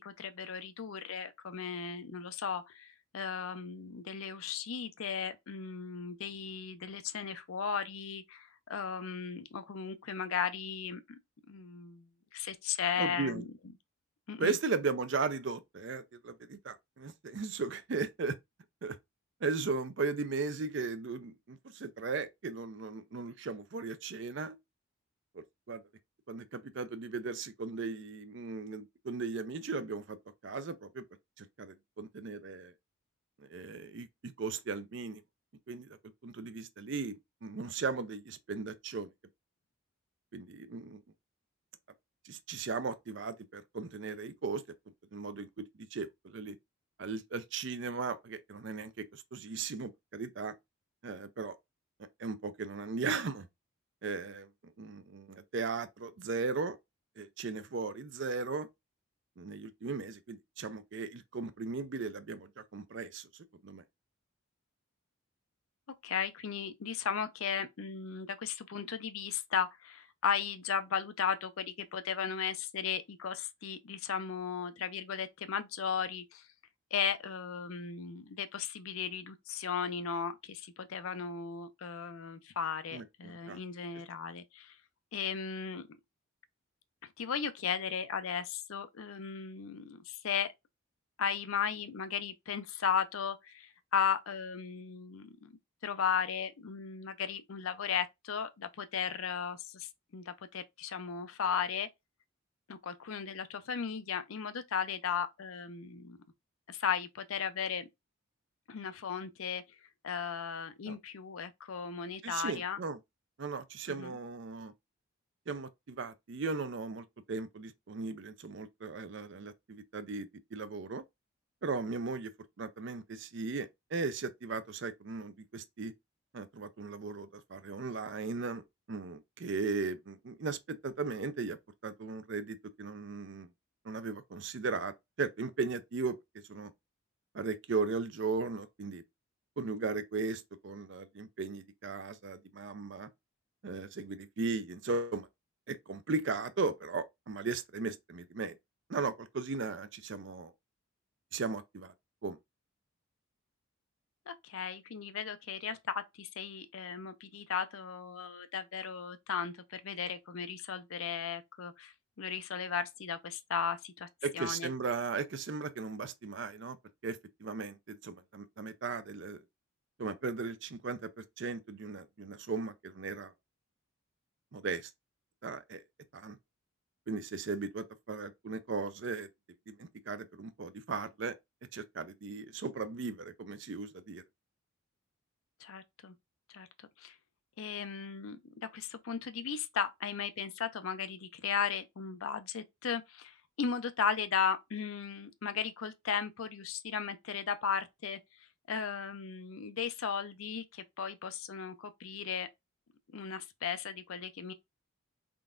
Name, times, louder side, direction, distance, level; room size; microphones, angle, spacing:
voice 1, 0.0-11.0 11.5-12.1 12.3-13.4 14.3-14.5 66.0-76.5 76.9-84.8 85.1-86.0 87.2-90.5 91.2-95.6 95.8-101.9 102.7-106.2 106.7-107.9 108.7-109.6 110.0-112.8 114.0-114.2 154.3-164.1 164.3-164.7 185.6-186.1 186.5-186.7 187.0-187.1 187.6-198.2 198.7-202.5 203.1-204.5, left 7 dB, 75° left, 0.5 m, -36 dB
voice 2, 13.0-13.4 14.4-18.4 18.8-19.0 19.4-24.6 25.3-25.8 26.3-30.2 30.4-31.0 31.4-32.7 33.4-35.2 35.7-36.0 36.2-39.1 40.3-41.0 42.2-44.6 45.1-45.6 45.9-46.6 47.0-50.5 51.0-51.6 52.2-53.5 54.0-56.8 57.2-58.7 59.4-63.3 63.6-63.8 82.9-83.6 110.8-111.0 112.2-113.0 113.4-114.7 115.5-121.0 121.6-122.3 122.6-125.9 126.3-131.6 131.8-133.5 133.8-134.9 135.2-136.2 136.5-136.7 137.3-139.0 139.6-143.1 143.6-145.3 145.7-148.6 148.9-150.5 151.3-151.9 152.2-152.4 164.2-166.8 167.0-169.4 170.0-173.3 174.5-174.9 175.4-175.8 176.1-176.4 177.1-179.3 179.7-181.3 181.7-184.2, right 4 dB, 55° right, 0.5 m, -37 dB
3.8 x 3.3 x 2.5 m
head